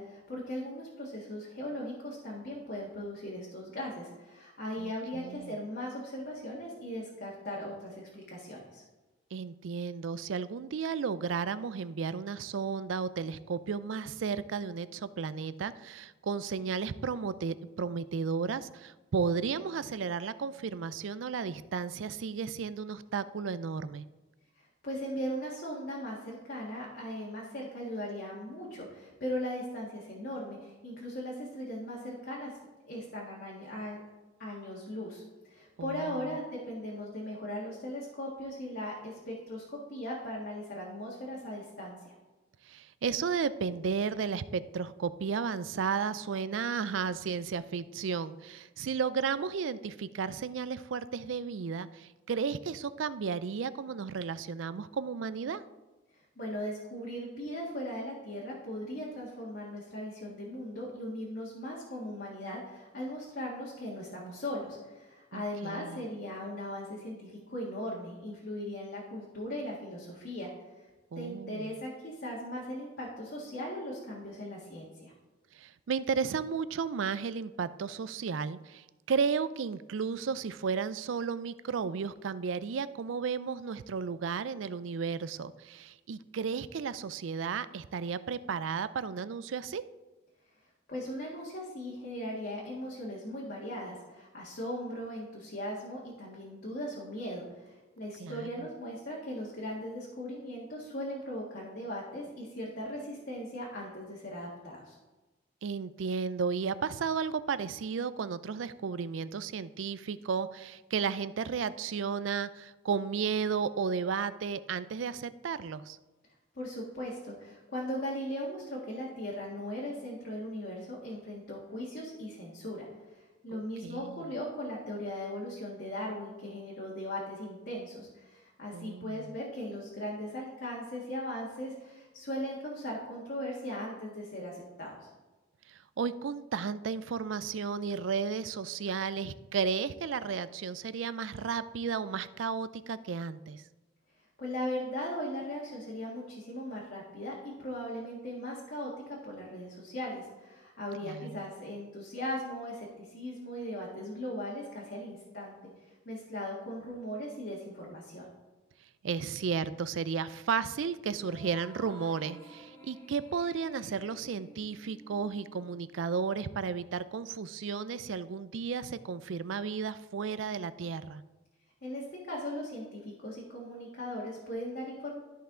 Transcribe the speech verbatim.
porque algunos procesos geológicos también pueden producir estos gases. Ahí habría que hacer más observaciones y descartar otras explicaciones. Entiendo. Si algún día lográramos enviar una sonda o telescopio más cerca de un exoplaneta con señales promote- prometedoras, ¿podríamos acelerar la confirmación o la distancia sigue siendo un obstáculo enorme? Pues enviar una sonda más cercana, eh, más cerca ayudaría mucho, pero la distancia es enorme. Incluso las estrellas más cercanas están a, ra- a años luz. Por ahora Oh. dependemos de mejorar los telescopios y la espectroscopía para analizar atmósferas a distancia. Eso de depender de la espectroscopía avanzada suena a ciencia ficción. Si logramos identificar señales fuertes de vida, ¿crees que eso cambiaría cómo nos relacionamos como humanidad? Bueno, descubrir vida fuera de la Tierra podría transformar nuestra visión del mundo y unirnos más como humanidad al mostrarnos que no estamos solos. Ok. Además, sería un avance científico enorme, influiría en la cultura y la filosofía. ¿Te Oh. interesa quizás más el impacto social o los cambios en la ciencia? Me interesa mucho más el impacto social. Creo que incluso si fueran solo microbios, cambiaría cómo vemos nuestro lugar en el universo. ¿Y crees que la sociedad estaría preparada para un anuncio así? Pues un anuncio así generaría emociones muy variadas, asombro, entusiasmo y también dudas o miedo. La historia Claro. nos muestra que los grandes descubrimientos suelen provocar debates y cierta resistencia antes de ser adaptados. Entiendo. ¿Y ha pasado algo parecido con otros descubrimientos científicos, que la gente reacciona con miedo o debate antes de aceptarlos? Por supuesto, cuando Galileo mostró que la Tierra no era el centro del universo, enfrentó juicios y censura. Lo Ok. mismo ocurrió con la teoría de evolución de Darwin, que generó debates intensos. Así puedes Oh. ver que los grandes alcances y avances suelen causar controversia antes de ser aceptados. Hoy con tanta información y redes sociales, ¿crees que la reacción sería más rápida o más caótica que antes? Pues la verdad, hoy la reacción sería muchísimo más rápida y probablemente más caótica por las redes sociales. Habría Claro. quizás entusiasmo, escepticismo y debates globales casi al instante, mezclado con rumores y desinformación. Es cierto, sería fácil que surgieran rumores. ¿Y qué podrían hacer los científicos y comunicadores para evitar confusiones si algún día se confirma vida fuera de la Tierra? En este caso, los científicos y comunicadores pueden dar información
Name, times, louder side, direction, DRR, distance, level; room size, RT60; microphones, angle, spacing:
voice 1, 0.0-8.8 24.6-32.6 32.9-34.0 34.4-39.6 39.9-42.1 56.1-70.5 70.8-70.9 71.2-75.1 90.9-105.0 116.5-135.1 144.4-148.9 149.2-158.3 171.8-175.2, equal, 55° left, -4 dB, 1.6 m, -38 dB
voice 2, 4.8-5.6 9.3-24.1 35.8-36.2 42.7-55.6 65.3-66.1 71.1-71.7 75.5-89.8 98.2-98.7 105.6-116.0 123.5-124.3 128.7-129.3 135.7-143.6 151.0-151.4 159.0-171.2, right 6 dB, 90° right, 15 dB, 0.4 m, -33 dB
sound 1, 161.1-165.9, right 1 dB, 10° left, 2.0 m, -52 dB
13.0 x 5.5 x 3.7 m, 1.2 s
head